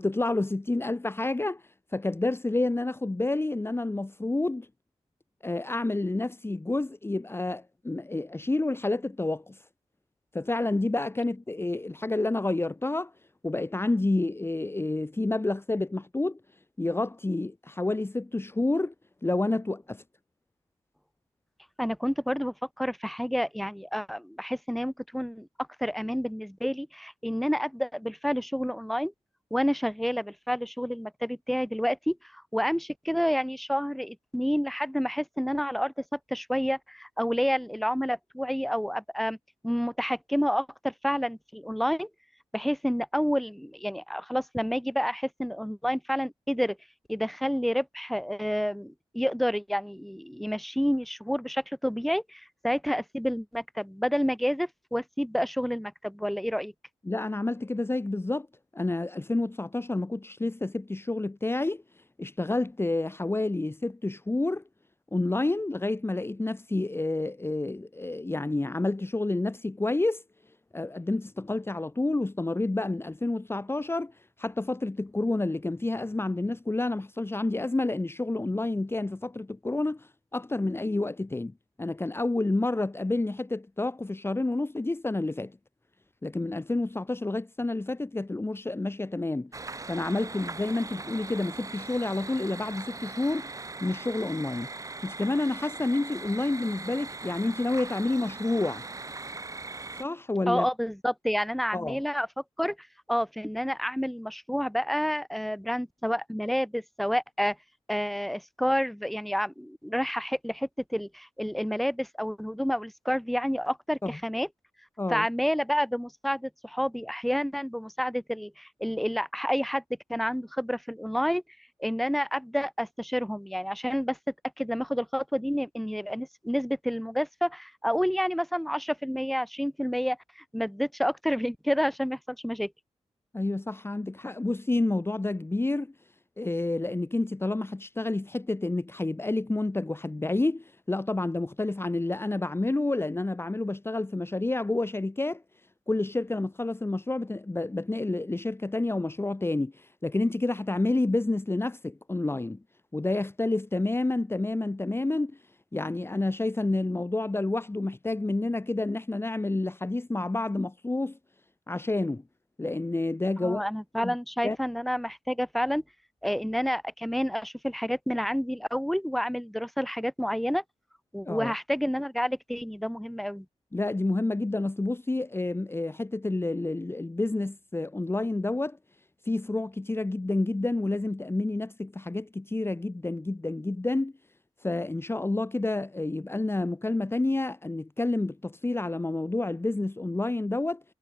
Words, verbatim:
تطلع له ستين ألف حاجة. فكان درس ليا ان انا اخد بالي ان انا المفروض اعمل لنفسي جزء يبقى اشيله لحالات التوقف. ففعلا دي بقى كانت الحاجة اللي انا غيرتها، وبقت عندي في مبلغ ثابت محطوط يغطي حوالي ست شهور لو انا توقفت. انا كنت برضو بفكر في حاجه، يعني بحس ان هي ممكن تكون اكثر امان بالنسبه لي، ان انا ابدا بالفعل شغل اونلاين وانا شغاله بالفعل الشغل المكتبي بتاعي دلوقتي، وامشي كده يعني شهر اتنين لحد ما احس ان انا على ارض ثابته شويه، او ليا العملاء بتوعي، او ابقى متحكمه اكتر فعلا في الاونلاين، بحيث ان اول يعني خلاص لما اجي بقى احس ان الاونلاين فعلا قدر يدخل لي ربح يقدر يعني يمشيني الشهور بشكل طبيعي، ساعتها اسيب المكتب بدل ما اجازف واسيب بقى شغل المكتب. ولا ايه رايك؟ لا انا عملت كده زيك بالظبط. انا ألفين وتسعتاشر ما كنتش لسه سبت الشغل بتاعي، اشتغلت حوالي ست شهور اونلاين لغايه ما لقيت نفسي يعني عملت شغل لنفسي كويس، قدمت استقالتي على طول، واستمريت بقى من ألفين وتسعتاشر حتى فترة الكورونا اللي كان فيها أزمة عند الناس كلها. أنا ما حصلش عندي أزمة لأن الشغل أونلاين كان في فترة الكورونا أكتر من أي وقت تاني. أنا كان أول مرة تقابلني حتة التوقف الشهرين ونص دي السنة اللي فاتت، لكن من ألفين وتسعتاشر لغاية السنة اللي فاتت كانت الأمور ماشية تمام. فأنا عملت زي ما أنت بتقولي كده، ما سبت الشغل على طول إلا بعد ست شهور من الشغل أونلاين. أنت كمان أنا حاسة إن أنت الأونلاين بالنسبة لك يعني أنت ناوية تعملي مشروع، صح ولا؟ اه اه بالظبط. يعني انا عماله افكر اه في ان انا اعمل مشروع بقى آه براند، سواء ملابس سواء آه سكارف، يعني رايحه لحته الملابس او الهدوم او السكارف يعني اكتر أوه. كخامات. أوه. فعماله بقى بمساعده صحابي، احيانا بمساعده ال ال ال اي حد كان عنده خبره في الاونلاين، ان انا ابدا استشيرهم، يعني عشان بس اتاكد لما اخد الخطوه دي ان يبقى نسبه المجازفه اقول يعني مثلا عشرة في المية عشرين في المية، ما تزيدش اكتر من كده عشان ما يحصلش مشاكل. ايوه صح عندك حق. بصي الموضوع ده كبير، لانك انت طالما هتشتغلي في حته انك هيبقى لك منتج وهتبيعيه، لا طبعا ده مختلف عن اللي انا بعمله، لان انا بعمله بشتغل في مشاريع جوه شركات، كل الشركه لما تخلص المشروع بتنقل لشركه تانية ومشروع تاني. لكن انت كده هتعملي بيزنس لنفسك اونلاين، وده يختلف تماما تماما تماما. يعني انا شايفه ان الموضوع ده لوحده محتاج مننا كده ان احنا نعمل حديث مع بعض مخصوص عشانه، لان ده جواب. انا فعلا شايفه ان انا محتاجه فعلا ان انا كمان اشوف الحاجات من عندي الاول، واعمل دراسه لحاجات معينه، وهحتاج ان انا ارجع لك تاني. ده مهم قوي. لا دي مهمه جدا. اصل بصي حته البيزنس اونلاين دوت فيه فروع كتيره جدا جدا، ولازم تامني نفسك في حاجات كتيره جدا جدا جدا. فان شاء الله كده يبقى لنا مكالمه تانية نتكلم بالتفصيل على موضوع البيزنس اونلاين دوت.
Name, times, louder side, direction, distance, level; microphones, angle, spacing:
voice 1, 0.0-1.6 1.9-4.7 5.4-9.6 10.3-13.1 13.4-16.4 16.8-18.9 19.2-20.0 57.1-58.5 58.7-61.8 62.2-64.6 65.1-70.2 70.7-74.1 74.4-85.5 86.2-89.5 89.9-93.5 93.8-94.7 95.0-98.8 100.0-100.7 101.7-102.0 114.0-114.2 115.0-115.3 133.3-135.9 136.4-145.4 145.9-152.6 152.9-155.3 155.7-161.2 161.7-162.2 162.6-163.6 164.0-164.1 164.4-164.6 171.2-171.5 173.7-178.8 179.3-184.1 184.6-190.8, left 2 dB, 20° left, 2.9 m, -29 dB
voice 2, 21.8-25.5 25.8-29.1 29.5-39.4 39.6-42.1 42.5-46.8 47.1-56.7 100.5-102.3 102.6-107.6 107.9-114.5 115.1-119.8 120.1-121.4 121.8-124.2 124.6-132.7 163.4-165.8 166.2-170.6 171.1-173.5, equal, ahead, 3.5 m, -29 dB
sound 1, 89.5-100.0, right 3 dB, 30° right, 2.8 m, -40 dB
wide cardioid pair, 105°, 11 cm